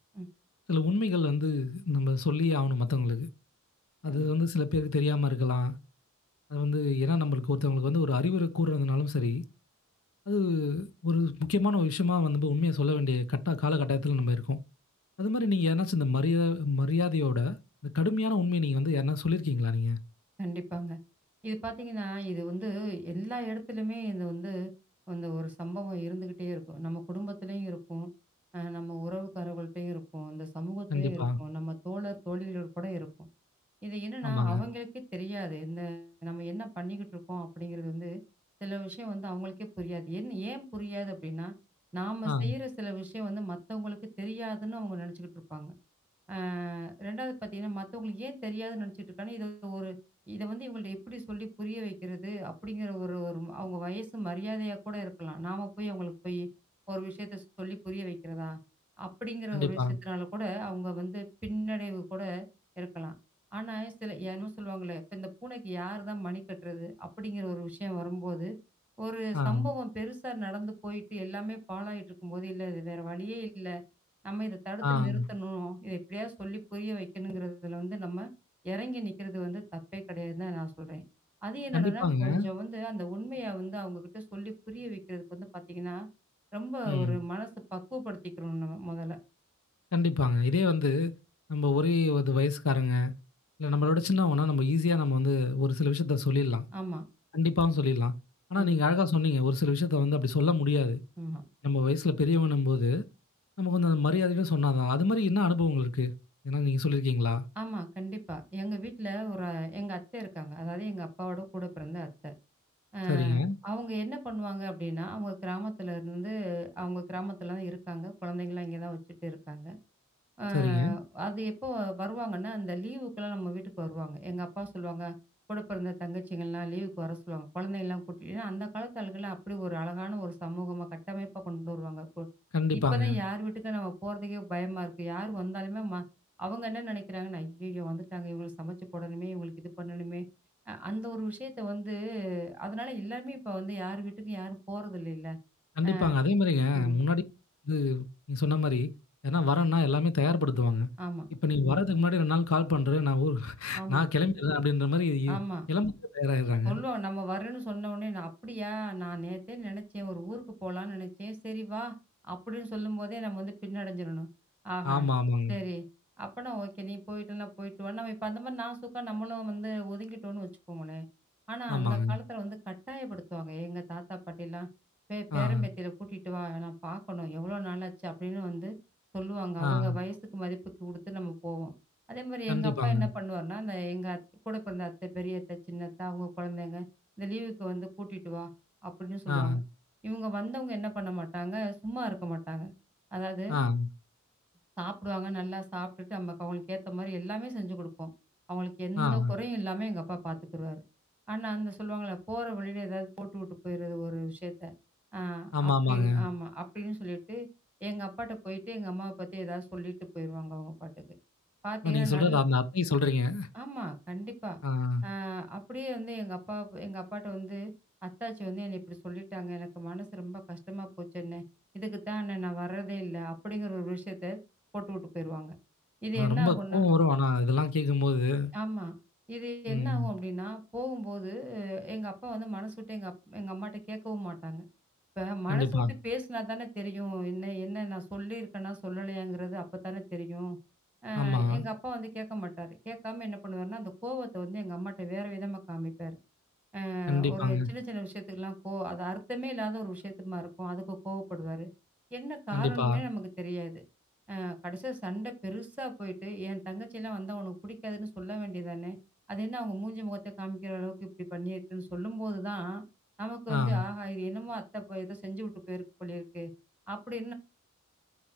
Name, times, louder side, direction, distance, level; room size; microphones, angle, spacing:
voice 1, 0.7-3.3 4.0-5.8 6.5-9.4 10.3-14.6 15.2-20.0 30.9-31.4 34.2-34.6 42.2-42.5 59.5-60.0 69.3-69.7 74.8-75.3 81.7-82.5 86.9-87.2 89.9-91.1 91.5-93.1 93.6-96.7 97.3-98.1 98.5-101.0 101.6-103.0 103.6-106.1 106.4-107.5 113.1-113.6 120.5-121.0 132.5-133.2 145.8-147.2 147.7-148.9 149.2-150.9 151.4-155.4 155.7-156.8 164.8-165.6 171.7-172.2 175.3-175.7 179.6-180.0 182.5-183.1 189.3-189.6 193.5-193.9 199.0-199.3 205.5-206.3 211.8-213.5 214.6-215.0 226.2-228.5 229.7-230.1 235.5-235.9 241.1-241.7 247.1-247.7 252.5-253.0 263.5-263.8, left 4 dB, 70° left, 0.9 m, -27 dB
voice 2, 20.4-21.0 21.4-24.7 25.1-28.1 28.5-33.3 33.8-38.2 38.6-41.5 41.9-45.8 46.3-49.9 50.3-56.5 56.9-58.6 59.0-62.4 62.8-63.2 63.5-68.6 69.0-73.8 74.2-78.3 78.6-81.0 81.4-86.1 86.5-89.2 96.7-97.1 98.5-98.8 101.2-101.5 107.5-112.3 112.9-119.8 120.4-125.1 125.5-132.3 132.7-136.0 136.4-140.2 140.7-145.4 145.8-146.2 146.7-147.0 151.0-151.3 153.7-154.1 155.3-155.7 156.6-162.0 162.3-164.3 164.6-165.1 165.5-165.8 166.2-171.1 171.5-174.7 175.1-178.8 179.1-181.7 182.1-186.8 187.2-188.5 188.8-189.6 190.0-192.7 193.1-193.6 194.8-198.1 198.5-200.8 201.3-204.7 205.1-207.5 207.8-210.9 211.6-212.4 213.5-214.6 215.0-217.7 218.0-221.4 221.7-224.4 224.7-225.5 226.0-226.8 228.5-229.0 229.3-234.7 235.2-240.6 241.0-246.2 246.7-251.7 252.1-253.8 254.3-259.0 259.3-262.8 263.2-266.5 266.9-267.3, right 1 dB, 5° right, 1.4 m, -37 dB
8.7 x 4.3 x 6.4 m
head